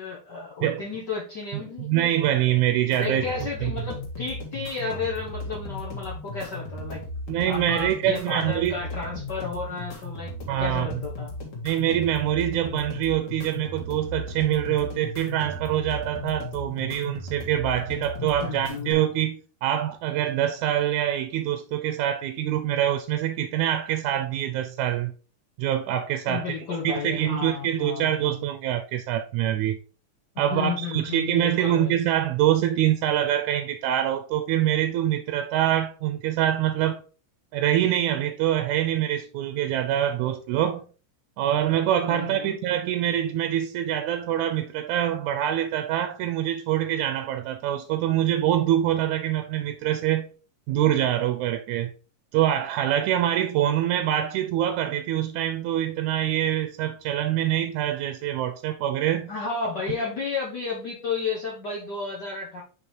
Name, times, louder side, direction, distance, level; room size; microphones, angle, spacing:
voice 1, 0.0-1.9 3.0-7.0 7.5-10.3 10.6-11.3 18.4-18.9 26.3-28.3 30.5-32.0 42.1-42.6 59.3-62.6, left 4 dB, 85° left, 0.9 m, -32 dB
voice 2, 1.8-3.2 3.6-3.7 7.3-8.7 10.5-11.0 11.6-25.1 25.6-29.8 30.4-37.0 37.5-40.8 41.4-50.3 50.7-51.9 52.3-59.3 59.9-60.0, right 11 dB, 75° right, 1.9 m, -25 dB
sound 1, 2.9-18.9, left 1 dB, 45° left, 2.4 m, -36 dB
5.3 x 5.0 x 4.4 m
omnidirectional pair, 3.8 m